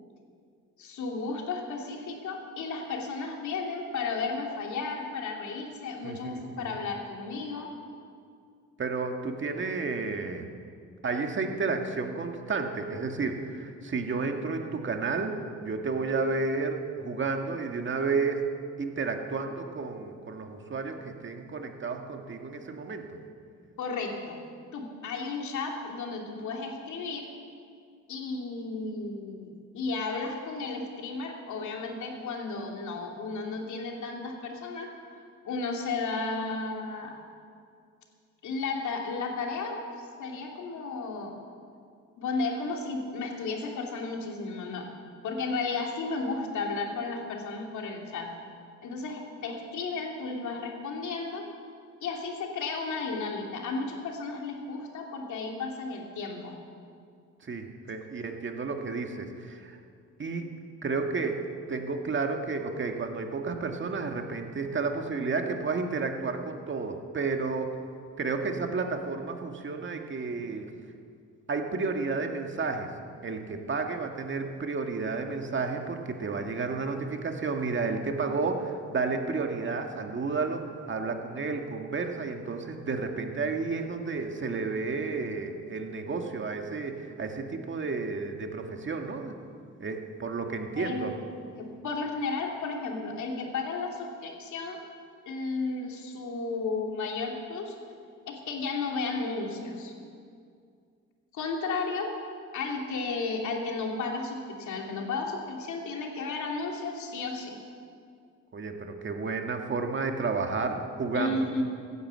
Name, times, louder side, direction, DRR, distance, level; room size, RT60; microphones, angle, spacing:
voice 1, 0.8-7.7 23.8-24.4 24.7-27.3 28.1-34.9 35.4-37.2 38.4-41.3 42.2-44.9 45.2-48.3 48.8-51.5 52.0-56.6 90.8-94.8 95.3-97.7 98.3-99.9 101.3-102.1 102.5-107.6 111.1-111.6, left 3 dB, 70° left, 1 dB, 2.8 m, -33 dB
voice 2, 6.0-6.7 8.8-10.5 11.0-18.4 18.8-23.2 57.4-59.8 60.2-60.5 60.8-61.4 61.7-67.7 68.2-70.7 71.5-72.9 73.2-89.4 89.8-91.1 108.5-111.5, right 4 dB, 40° right, 4 dB, 1.8 m, -31 dB
16.0 x 10.5 x 7.5 m, 2.3 s
cardioid pair, 90°, 30 cm